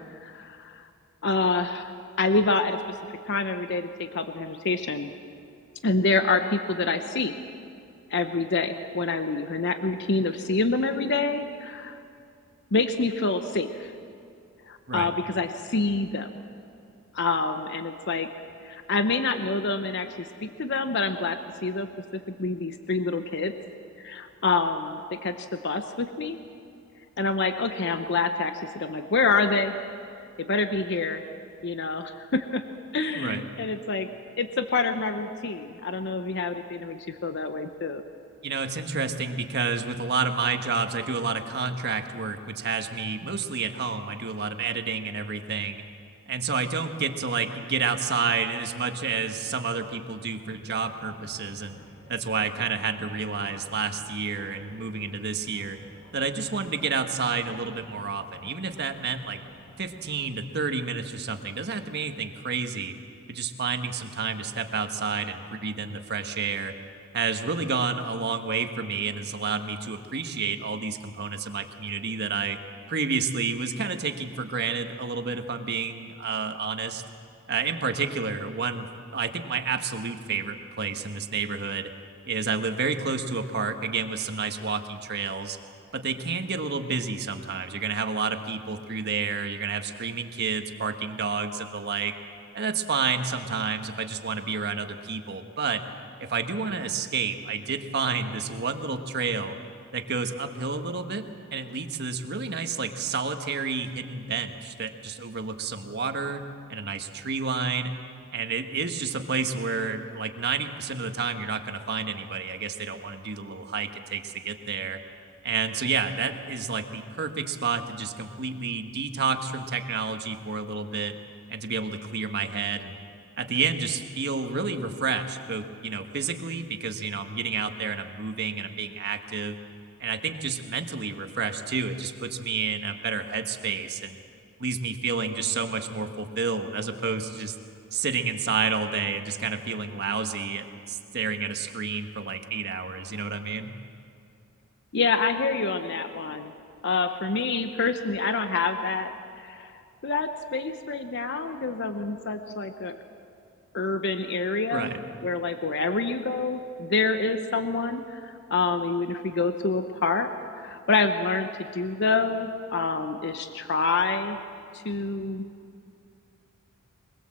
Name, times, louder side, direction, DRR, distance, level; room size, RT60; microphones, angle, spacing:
voice 1, 0.2-0.8 1.2-2.8 3.2-5.1 5.8-7.3 8.1-12.0 12.7-13.9 14.7-16.3 17.1-18.3 18.6-23.5 24.0-26.4 27.2-29.7 30.4-31.2 31.6-32.6 32.9-34.1 34.4-38.0 144.9-146.5 146.8-149.1 149.4-149.7 150.0-153.0 153.7-154.9 155.2-160.3 160.6-164.4 164.7-165.5, left 3 dB, 60° left, 8 dB, 0.9 m, -27 dB
voice 2, 38.4-45.8 46.3-51.8 52.1-55.8 56.1-59.4 59.8-62.9 63.3-66.7 67.1-72.6 72.9-77.0 77.5-78.9 79.1-81.9 82.3-85.6 85.9-92.1 92.5-95.8 96.2-99.6 99.9-108.0 108.3-115.0 115.4-121.1 121.5-123.0 123.4-129.5 130.0-134.2 134.6-137.5 137.9-143.7 154.7-155.0, right 5 dB, 55° right, 7 dB, 1.4 m, -30 dB
sound 1, 50.7-60.2, equal, 85° left, 5.3 m, -52 dB
23.0 x 21.0 x 7.6 m, 2.5 s
head